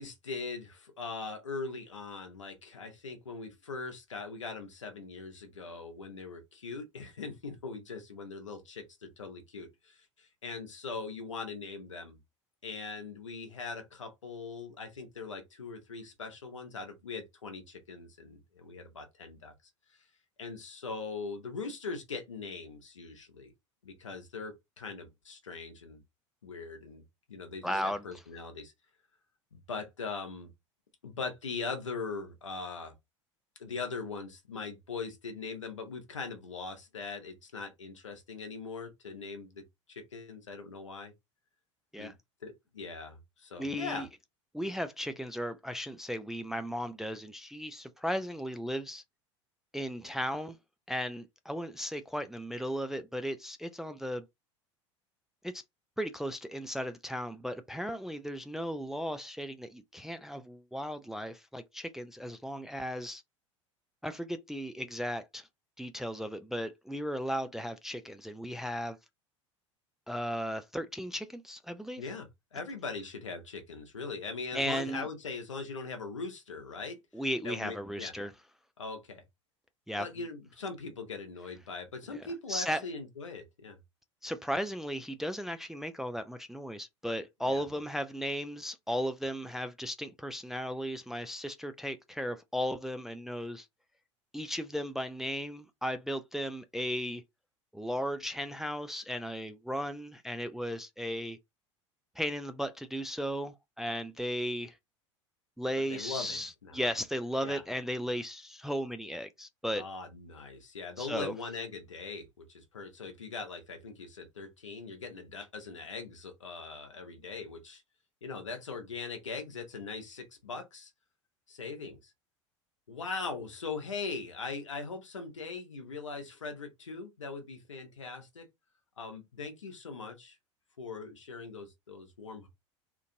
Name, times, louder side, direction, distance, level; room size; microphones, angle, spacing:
voice 1, 0.0-12.2 12.6-19.5 20.4-23.5 23.8-26.0 26.4-27.0 27.3-28.7 29.5-30.5 31.0-32.9 33.6-39.6 39.9-41.1 42.0-42.2 42.4-44.1 72.0-77.0 77.4-78.1 78.8-79.2 80.0-83.8 87.4-87.6 105.9-106.8 107.4-107.6 109.7-117.8 118.2-120.9 121.5-122.1 122.9-128.5 129.0-130.4 130.8-132.5, left 4 dB, 75° left, 0.8 m, -41 dB
voice 2, 27.6-28.0 41.9-42.1 43.6-44.1 44.5-49.0 49.7-50.6 50.9-54.2 55.4-55.6 56.0-63.2 64.0-65.5 65.8-69.0 70.1-72.0 74.5-75.1 77.1-78.3 79.9-80.1 82.1-82.8 84.2-93.7 94.3-97.2 97.7-101.4 102.2-104.8 105.6-109.8 111.0-111.3, equal, ahead, 0.3 m, -36 dB
3.0 x 2.4 x 2.6 m
figure-of-eight pair, 75°, 16 cm